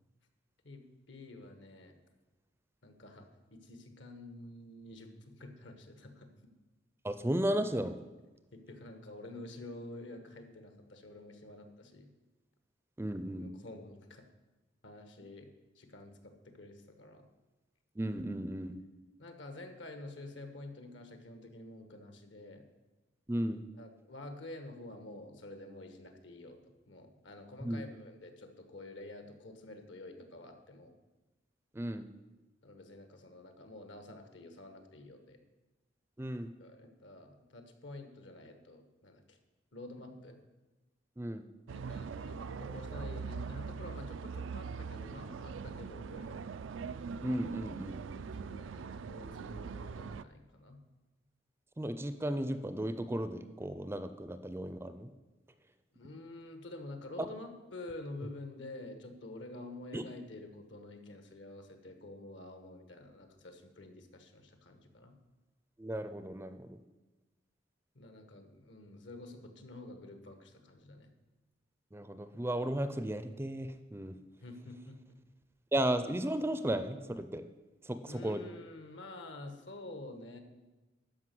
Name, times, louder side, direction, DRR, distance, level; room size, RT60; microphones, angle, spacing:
voice 1, 0.6-1.9 2.8-6.3 8.5-12.1 13.4-14.2 14.8-17.3 19.2-22.6 23.8-30.9 32.6-35.4 36.6-39.4 39.7-40.4 41.7-46.4 48.1-50.8 55.9-65.2 67.9-71.1 74.4-75.2 78.0-80.4, left 2 dB, 70° left, 7 dB, 1.3 m, -49 dB
voice 2, 7.0-8.0 13.0-13.5 18.0-18.8 23.3-23.6 27.6-27.8 31.7-32.1 36.2-36.5 41.2-41.4 47.2-48.1 51.8-55.1 59.9-60.0 65.8-66.8 71.9-74.2 75.7-77.4 77.8-78.4, right 1 dB, 15° right, 11 dB, 0.5 m, -35 dB
sound 1, 41.7-50.2, right 5 dB, 85° right, 0.4 m, -42 dB
12.0 x 5.2 x 7.6 m, 1.1 s
head